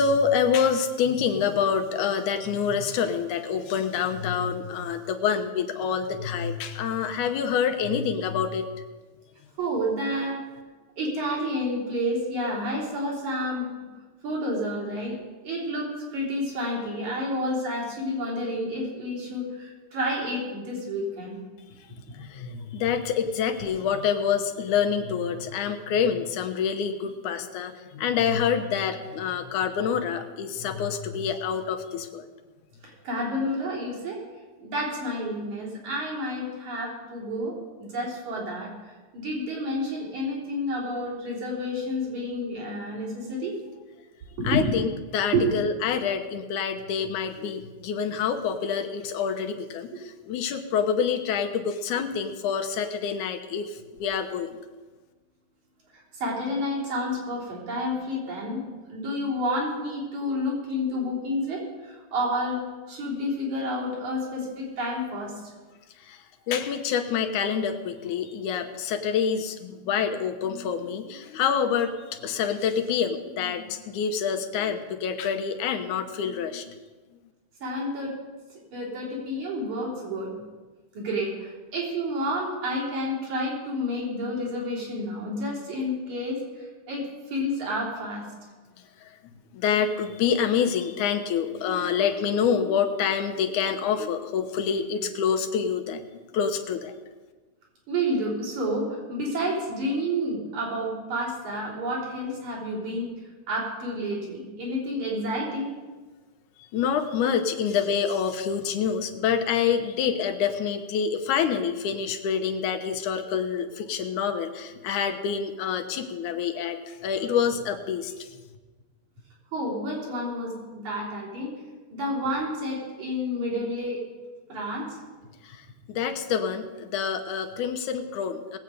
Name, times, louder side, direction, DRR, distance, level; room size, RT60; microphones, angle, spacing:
voice 1, 0.0-8.8 22.1-32.3 44.4-54.6 66.0-66.2 66.5-76.7 89.0-89.1 89.5-96.9 106.7-118.3 125.4-128.6, left 7 dB, 85° left, 6 dB, 2.4 m, -27 dB
voice 2, 9.6-10.4 11.0-13.7 14.2-15.2 15.4-21.4 32.8-34.2 34.6-37.5 37.8-43.5 44.3-44.6 45.3-45.5 49.9-50.0 56.2-62.6 62.9-65.5 77.6-78.2 78.7-80.3 80.9-88.3 97.9-103.1 103.5-105.7 119.5-121.5 121.9-124.0 124.5-125.0, equal, 70° right, -4 dB, 4.9 m, -30 dB
20.0 x 8.2 x 5.1 m, 1.3 s
omnidirectional pair, 3.4 m